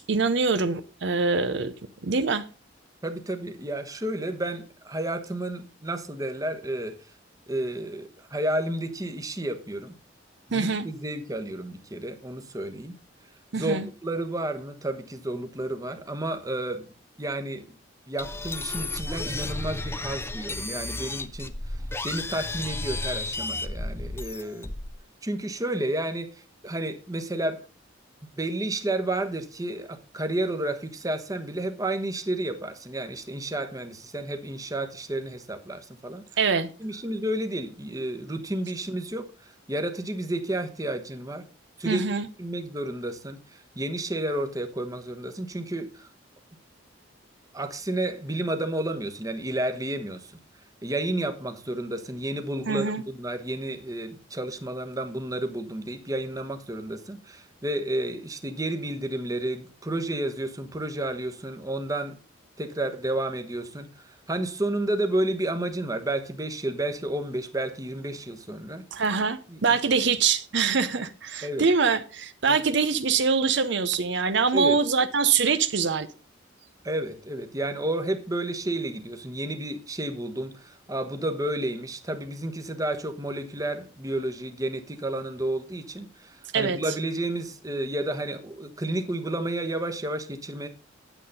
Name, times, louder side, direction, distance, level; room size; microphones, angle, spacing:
voice 1, 0.1-1.7 2.0-2.4 10.5-10.9 13.5-13.9 36.4-36.7 41.9-42.3 52.7-53.0 68.9-76.1 86.5-86.8, right 5 dB, 65° right, 0.7 m, -24 dB
voice 2, 3.0-7.0 7.5-9.9 10.5-12.9 13.5-16.9 17.2-17.7 18.1-21.5 22.0-24.7 25.2-27.6 28.4-36.2 36.8-39.3 39.7-41.4 41.8-42.0 42.4-46.1 47.5-50.4 50.8-62.1 62.6-68.8 69.5-69.6 71.4-71.7 72.5-72.6 74.5-74.8 76.8-90.7, right 1 dB, 20° right, 1.1 m, -31 dB
sound 1, 18.2-25.0, left 2 dB, 15° left, 0.6 m, -33 dB
9.2 x 7.5 x 5.4 m
head